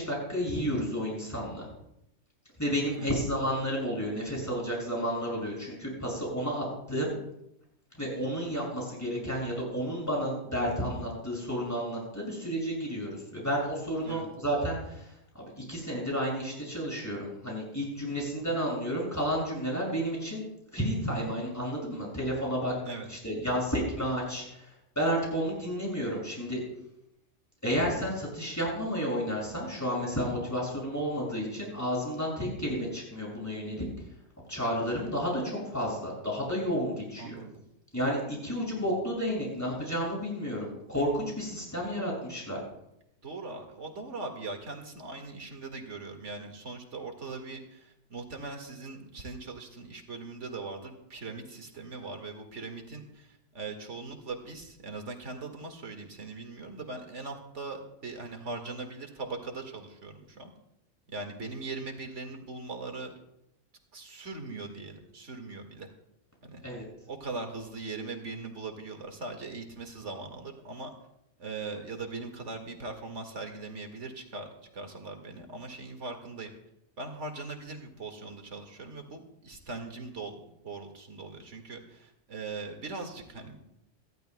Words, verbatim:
dakika yiyoruz o insanla. Ve benim pes zamanlarım oluyor, nefes alacak zamanlar oluyor. Çünkü pası ona attığım ve onun yapması gereken ya da onun bana dert anlattığı, sorunu anlattığı bir sürece giriyoruz. Ve ben o sorunu zaten abi iki senedir aynı işte çalışıyorum. Hani ilk cümlesinden anlıyorum, kalan cümleler benim için free time, anladın mı? Telefona bak, evet. işte yan sekme aç. Ben artık onu dinlemiyorum. Şimdi eğer sen satış yapmamaya oynarsan, şu an mesela motivasyonum olmadığı için ağzımdan tek kelime çıkmıyor buna yönelik. Çağrılarım daha da çok fazla, daha da yoğun geçiyor. Yani iki ucu boklu değnek, ne yapacağımı bilmiyorum. Korkunç bir sistem yaratmışlar. Doğru abi, o doğru abi ya. Kendisini aynı işimde de görüyorum. Yani sonuçta ortada bir, muhtemelen sizin senin çalıştığın iş bölümünde de vardır. Piramit sistemi var ve bu piramidin e, çoğunlukla biz, en azından kendi adıma söyleyeyim, seni bilmiyorum da ben en altta e, hani harcanabilir tabakada çalışıyorum şu an. Yani benim yerime birilerini bulmaları sürmüyor diyelim, sürmüyor bile. Hani evet. O kadar hızlı yerime birini bulabiliyorlar. Sadece eğitmesi zaman alır ama e, ya da benim kadar bir performans sergilemeyebilir çıkar, çıkarsalar beni. Ama şeyin farkındayım. Ben harcanabilir bir pozisyonda çalışıyorum ve bu istencim doğrultusunda oluyor. Çünkü e, birazcık hani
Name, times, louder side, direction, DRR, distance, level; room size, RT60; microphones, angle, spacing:
voice 1, 0.0-1.7 2.6-7.1 8.0-20.4 20.7-22.7 23.1-26.6 27.6-33.9 34.5-37.4 37.9-42.6 66.6-66.8, equal, 15° left, -3 dB, 6.5 m, -31 dB
voice 2, 37.2-37.6 43.2-60.5 61.1-63.2 63.9-65.9 66.4-66.6 67.1-70.9 71.4-76.5 77.0-83.6, right 3 dB, 75° right, 4 dB, 2.2 m, -40 dB
27.5 x 12.0 x 2.2 m, 0.81 s
omnidirectional pair, 1.2 m